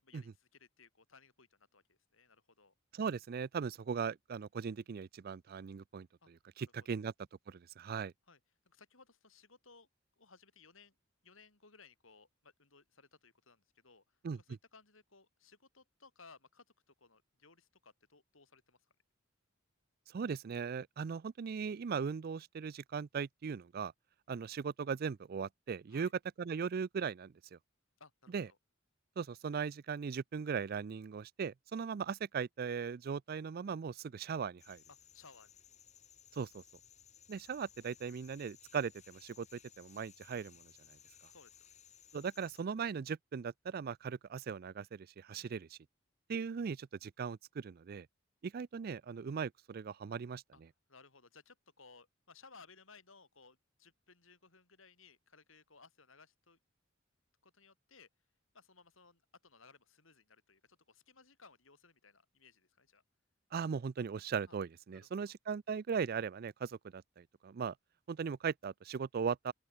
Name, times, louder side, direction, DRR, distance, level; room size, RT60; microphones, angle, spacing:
voice 1, 0.0-2.7 4.8-4.9 6.2-6.3 8.3-8.4 8.6-9.9 10.2-10.9 11.2-14.0 14.3-18.8 25.9-26.1 28.0-28.6 34.9-35.6 41.3-41.8 45.4-45.6 50.5-50.6 50.9-56.6 57.4-58.1 58.5-63.0 64.5-64.6 64.9-65.4, left 4 dB, 85° left, 6.7 m, -61 dB
voice 2, 2.9-7.1 7.5-8.1 14.2-14.4 20.1-23.9 24.3-26.1 26.4-27.6 28.3-28.5 29.2-34.8 36.3-36.6 37.3-40.7 42.1-45.8 46.3-48.1 48.4-50.4 63.5-67.7 68.1-69.5, right 6 dB, 50° right, 0.4 m, -39 dB
sound 1, 34.6-42.6, left 8 dB, 35° left, 5.8 m, -61 dB
open air
head